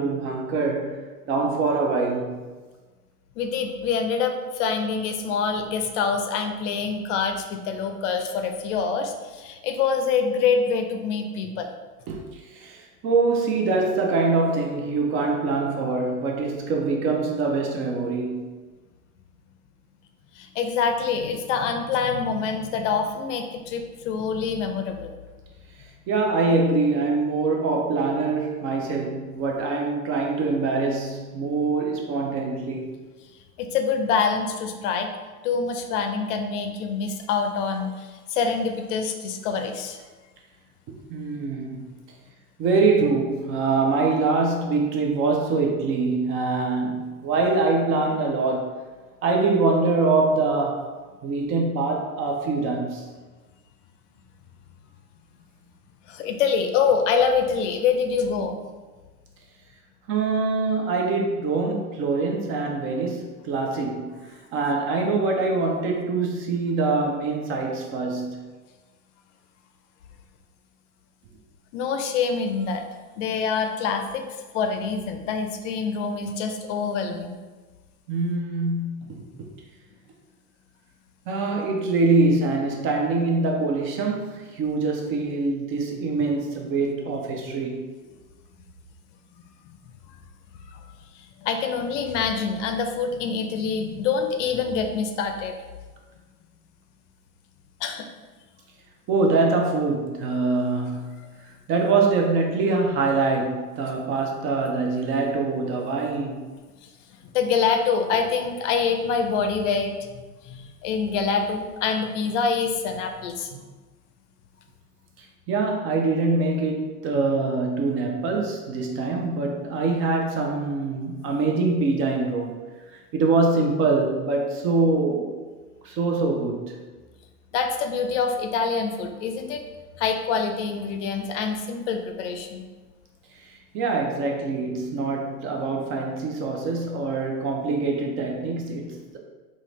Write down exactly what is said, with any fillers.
hunkered down for a while. We did. We ended up finding a small guest house and playing cards with the locals for a few hours. It was a great way to meet people. Oh, see, that's the kind of thing you can't plan for, but it becomes the best memory. Exactly. It's the unplanned moments that often make a trip truly memorable. Yeah, I agree. I'm more a planner myself, but I'm trying to embrace more spontaneously. It's a good balance to strike. Too much planning can make you miss out on serendipitous discoveries. Hmm. Very true. Uh, my last big trip was to Italy, and while I planned a lot, I did wander off the beaten path a few times. Italy. Oh, I love Italy. Where did you go? Hmm, I did Rome, Florence, and Venice, classic. And I know what I wanted to see the main sites first. No shame in that. They are classics for a reason. The history in Rome is just overwhelming. Hmm. Uh, it really is, and standing in the Colosseum, you just feel this immense weight of history. I can only imagine. And the food in Italy, don't even get me started. Oh, that's a food. Uh, that was definitely a highlight. The pasta, the gelato, the wine. The gelato, I think I ate my body weight in gelato, and pizza is Naples. Yeah, I didn't make it uh, to Naples this time, but I had some amazing pizza in Rome. It was simple, but so, so, so good. That's the beauty of Italian food, isn't it? High quality ingredients and simple preparation. Yeah, exactly. It's not about fancy sauces or complicated techniques. It's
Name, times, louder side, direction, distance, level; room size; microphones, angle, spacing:
voice 1, 0.0-2.5 12.1-18.5 26.1-32.9 41.1-41.9 42.6-48.7 49.2-50.9 51.2-53.1 60.1-68.5 78.1-79.5 81.3-87.9 99.1-106.4 113.5-113.6 115.2-122.6 122.9-125.4 125.8-126.8 133.3-139.2, right 3 dB, 30° right, 0.6 m, -24 dB
voice 2, 3.4-11.7 20.4-25.1 33.6-35.1 35.4-40.0 56.1-58.6 71.7-72.8 73.2-74.2 74.5-77.4 89.6-89.8 90.7-90.8 91.4-95.5 97.8-98.0 106.8-106.9 107.2-113.5 127.5-129.6 130.0-132.6, left 5 dB, 55° left, 0.6 m, -25 dB
3.8 x 2.5 x 3.1 m
hypercardioid pair, 110°, 45 cm